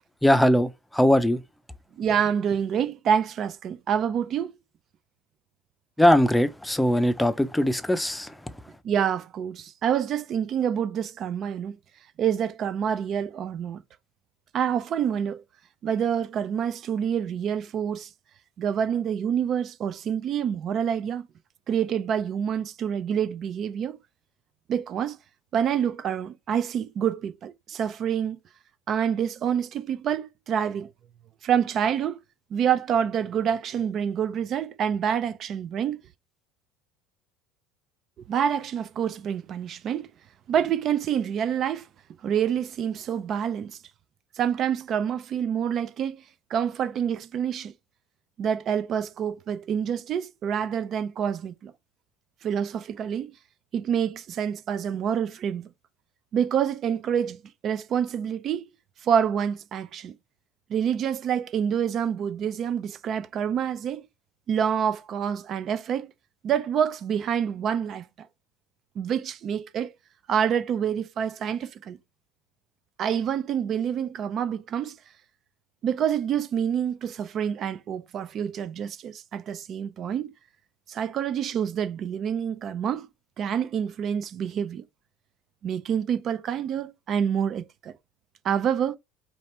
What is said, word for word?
Yeah, hello. How are you? Yeah, I'm doing great. Thanks for asking. How about you? Yeah, I'm great. So, any topic to discuss? Yeah, of course. I was just thinking about this karma, you know. Is that karma real or not? I often wonder whether karma is truly a real force governing the universe or simply a moral idea created by humans to regulate behavior. Because when I look around, I see good people suffering and dishonesty people thriving. From childhood, we are taught that good action bring good result and bad action bring bad action of course bring punishment. But we can see in real life rarely seems so balanced. Sometimes karma feel more like a comforting explanation that help us cope with injustice rather than cosmic law. Philosophically, it makes sense as a moral framework because it encourages responsibility for one's action. Religions like Hinduism, Buddhism describe karma as a law of cause and effect that works behind one lifetime, which make it harder to verify scientifically. I even think believing karma becomes because it gives meaning to suffering and hope for future justice. At the same point, psychology shows that believing in karma can influence behavior, making people kinder and more ethical. However,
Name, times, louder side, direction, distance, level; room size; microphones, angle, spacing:
voice 1, 0.2-1.4 6.0-8.4, left 1 dB, 5° left, 0.5 m, -21 dB
voice 2, 2.0-4.5 8.8-11.8 12.2-13.8 14.5-15.4 15.8-18.1 18.6-21.3 21.7-24.0 24.7-25.2 25.5-28.4 28.9-30.9 31.4-32.2 32.5-36.0 38.3-40.1 40.5-41.8 42.2-43.8 44.4-46.2 46.5-47.7 48.4-51.7 52.4-53.3 53.7-55.7 56.3-58.6 59.0-60.1 60.7-64.0 64.5-66.1 66.4-68.1 69.0-69.9 70.3-72.0 73.0-74.9 75.8-80.3 80.9-83.1 83.4-84.8 85.6-87.9 88.4-89.0, right 8 dB, 45° right, 0.5 m, -27 dB
4.2 x 2.8 x 3.2 m
supercardioid pair, 95°, 0 cm